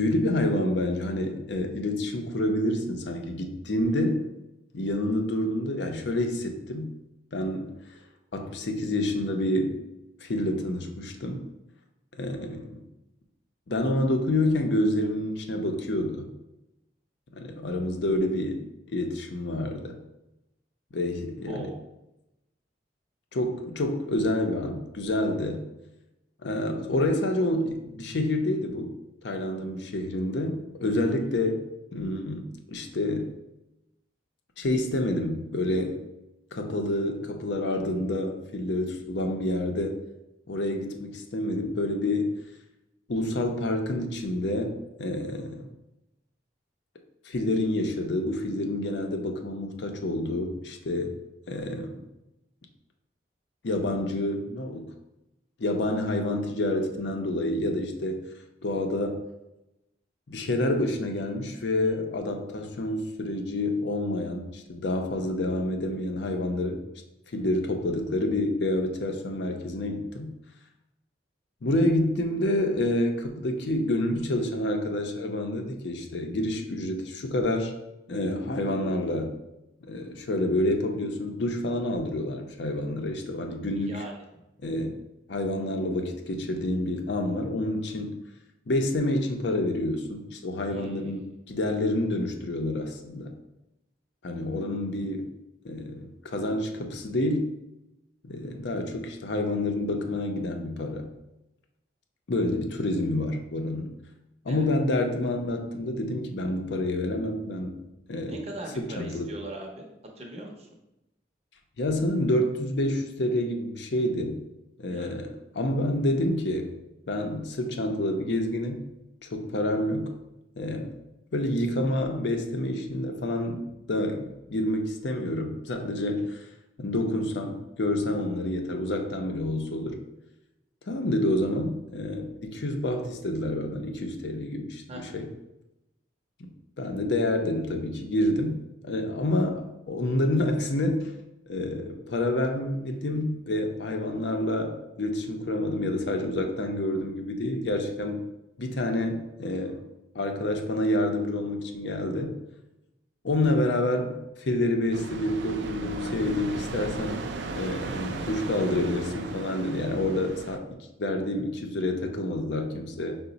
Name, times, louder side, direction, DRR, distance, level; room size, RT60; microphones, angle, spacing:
voice 1, 0.0-4.3 4.7-7.0 7.3-8.0 8.3-9.8 10.2-11.4 12.2-12.8 13.7-16.3 17.3-18.6 18.9-20.0 20.9-21.7 23.3-25.6 26.4-28.9 29.2-31.6 31.9-33.3 34.6-36.0 36.5-40.0 40.5-42.3 43.1-45.6 47.3-51.2 51.5-52.0 53.6-54.9 55.6-58.2 58.6-59.2 60.3-66.8 67.3-70.3 71.6-77.7 78.1-79.4 79.9-84.0 84.6-84.9 85.3-88.2 88.7-93.3 94.2-95.3 95.6-97.5 98.2-101.1 102.3-103.9 104.4-107.8 108.1-108.4 108.8-109.3 111.8-114.4 114.8-116.7 117.1-118.8 119.2-120.1 120.6-120.9 121.3-126.4 126.8-130.0 130.9-135.3 136.8-141.1 141.5-148.2 148.6-149.8 150.1-152.3 153.2-157.2 157.5-160.6 161.0-163.2, left 1 dB, 65° left, 4 dB, 0.6 m, -28 dB
voice 2, 21.5-21.8 83.9-84.1 90.7-91.0 104.5-104.7 108.3-109.9 110.2-110.7 114.9-115.2 134.9-135.2, right 1 dB, 35° right, 0 dB, 0.7 m, -39 dB
sound 1, 154.9-160.6, right 3 dB, 70° right, 0.4 m, -36 dB
5.7 x 2.1 x 3.9 m, 0.92 s
head